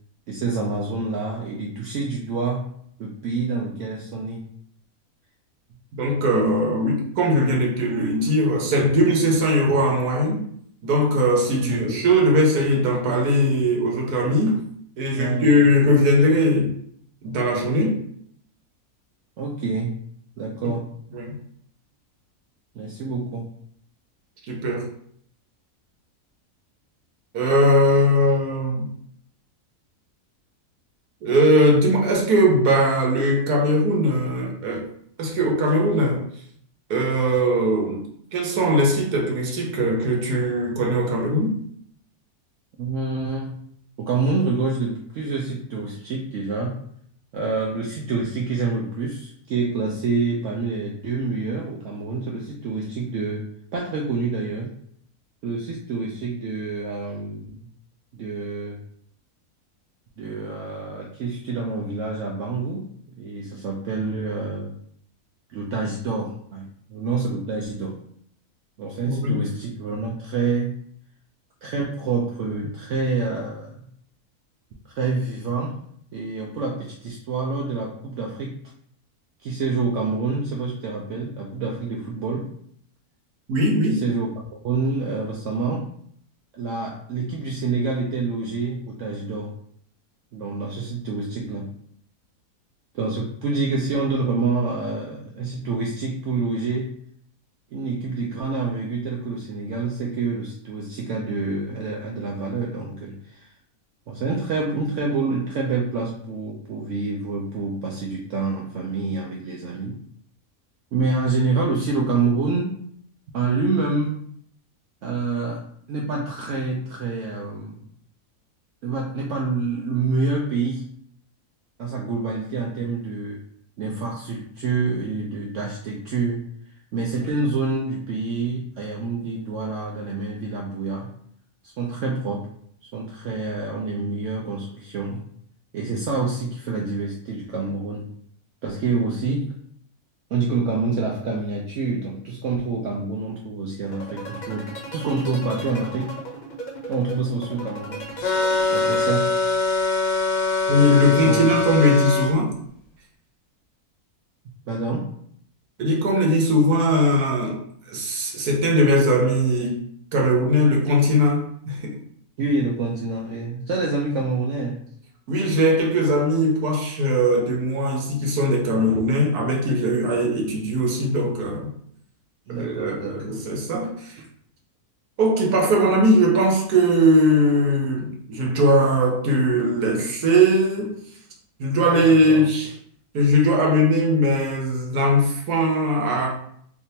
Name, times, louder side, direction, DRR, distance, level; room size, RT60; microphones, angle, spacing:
voice 1, 0.3-2.7 3.0-4.5 11.6-11.9 15.1-15.7 19.4-19.9 20.4-20.9 22.8-23.5 42.8-43.6 44.0-46.8 47.3-54.7 55.4-57.7 58.1-58.8 60.2-62.9 63.2-64.8 65.5-68.0 68.8-70.8 71.6-73.8 74.9-75.8 76.1-78.6 79.4-82.5 83.9-85.9 86.5-89.6 90.3-91.7 92.9-96.9 97.7-103.5 104.1-110.0 110.9-112.8 113.3-114.2 115.0-115.6 115.9-117.8 118.8-120.9 121.8-123.4 123.8-126.4 126.9-131.1 131.6-132.5 132.9-135.2 135.7-138.1 138.6-139.5 140.3-146.2 146.9-148.1 148.7-149.3 151.1-151.5 154.7-155.1 162.4-164.8 172.5-173.3 174.2-174.3 182.0-182.5, right 3 dB, 65° right, -1 dB, 0.8 m, -27 dB
voice 2, 5.9-10.4 10.8-14.6 15.0-16.7 17.2-18.0 21.1-21.3 24.5-24.9 27.3-28.9 31.2-34.9 35.2-36.2 36.9-38.0 38.3-41.6 69.0-69.4 83.5-84.0 150.7-152.5 155.8-157.6 157.9-159.8 160.1-162.0 165.3-171.7 172.5-174.1 175.2-180.9 181.6-182.7 183.1-186.3, equal, 85° right, 0 dB, 1.3 m, -20 dB
sound 1, 143.8-149.8, right 2 dB, 50° left, 0.5 m, -36 dB
sound 2, 148.2-152.3, left 3 dB, 65° left, 1.0 m, -23 dB
3.4 x 2.8 x 2.7 m, 0.64 s
omnidirectional pair, 1.6 m